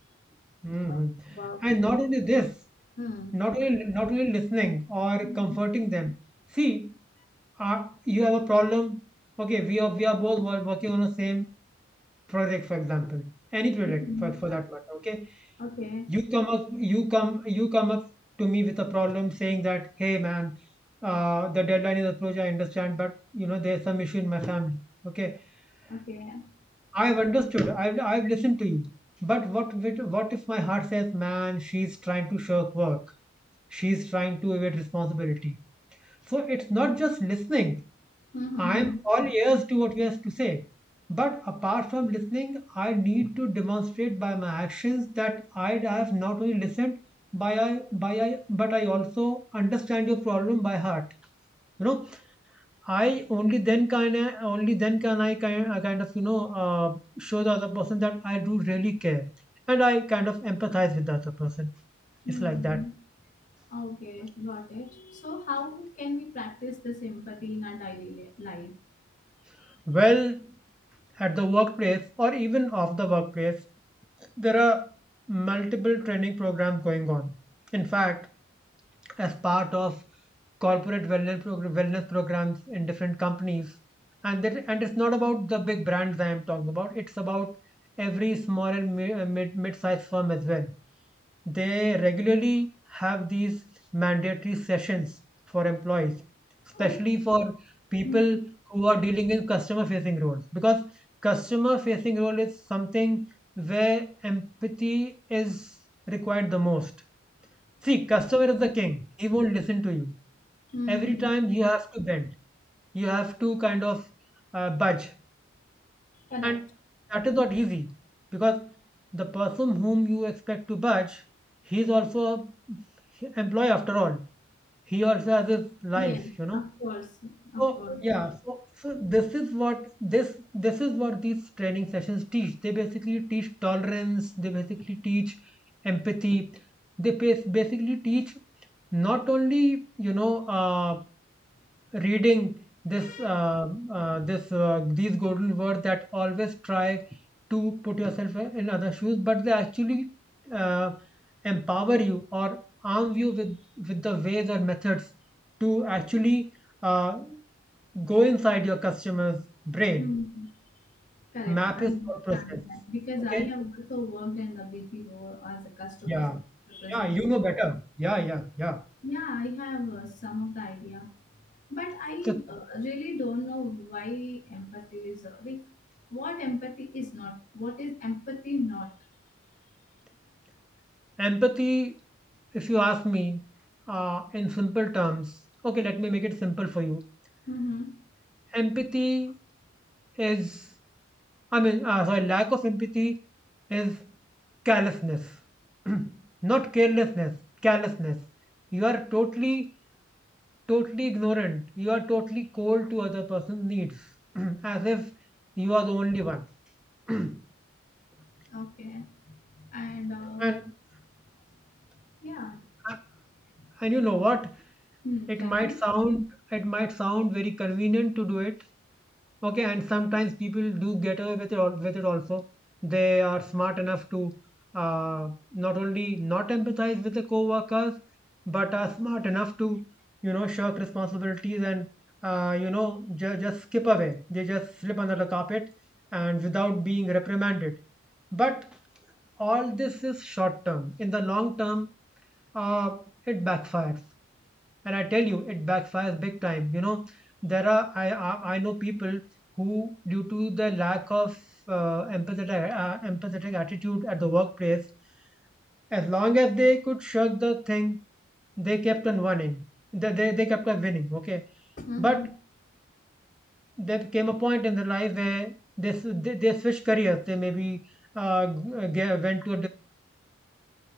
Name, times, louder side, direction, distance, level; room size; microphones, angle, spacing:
voice 1, 0.6-2.5 3.3-6.1 6.5-6.9 7.6-9.0 9.4-11.4 12.3-15.5 16.1-18.1 18.4-20.6 21.0-24.8 25.0-25.4 26.9-28.9 29.2-33.1 33.7-35.6 36.3-37.8 38.6-40.6 41.1-47.0 47.3-51.1 51.8-52.2 52.8-59.3 59.7-61.7 62.3-62.8 69.9-70.5 71.2-73.6 74.4-74.9 75.3-77.3 77.7-78.3 79.2-80.0 80.6-83.7 84.2-87.6 88.0-90.7 91.5-93.6 93.9-95.2 95.5-96.2 96.8-97.6 97.9-98.4 98.7-100.9 101.2-103.3 103.6-105.8 106.1-106.9 107.8-110.1 110.9-112.3 112.9-114.0 114.5-115.1 116.4-116.6 117.1-117.9 118.3-118.7 119.1-121.2 121.7-122.8 123.2-124.3 124.9-126.6 127.6-135.4 135.8-136.6 137.0-138.3 138.9-141.0 141.9-147.1 147.5-150.1 150.5-151.0 151.4-155.1 155.6-156.4 156.8-157.4 157.9-160.1 161.5-162.6 163.3-163.5 166.1-166.4 166.9-168.8 172.2-172.4 181.2-182.0 182.5-183.4 183.9-187.0 188.5-189.3 190.2-190.7 191.5-193.1 193.7-194.0 194.7-195.4 195.9-196.1 196.4-198.2 198.7-199.7 200.7-204.1 204.3-205.1 205.6-206.5 207.1-207.4 210.4-210.6 212.8-213.0 213.8-214.6 215.3-218.6 219.4-222.4 222.8-224.3 224.7-228.0 228.5-229.8 230.2-231.9 232.2-235.7 236.1-237.7 238.3-238.7 239.4-241.9 242.5-244.0 244.8-247.2 247.4-249.2 249.6-251.4 251.7-254.8 255.9-258.0 258.6-259.6 259.9-261.4 262.0-262.3 263.8-267.8 268.2-269.7, equal, 5° right, 0.3 m, -27 dB
voice 2, 1.3-1.7 3.0-3.4 5.2-5.6 13.9-14.5 15.6-16.1 25.9-26.5 38.3-39.0 62.2-62.9 63.7-68.8 69.7-69.8 96.7-97.0 98.0-98.2 108.5-108.6 110.7-111.6 116.3-116.6 126.0-128.0 142.9-143.3 160.0-160.5 161.3-166.4 166.7-167.3 169.0-171.1 171.7-175.6 176.1-179.0 187.5-188.0 208.5-210.6 212.2-212.7 213.6-213.7 215.0-215.8 261.8-262.3, left 3 dB, 40° left, 0.7 m, -35 dB
8.3 x 8.0 x 3.2 m
head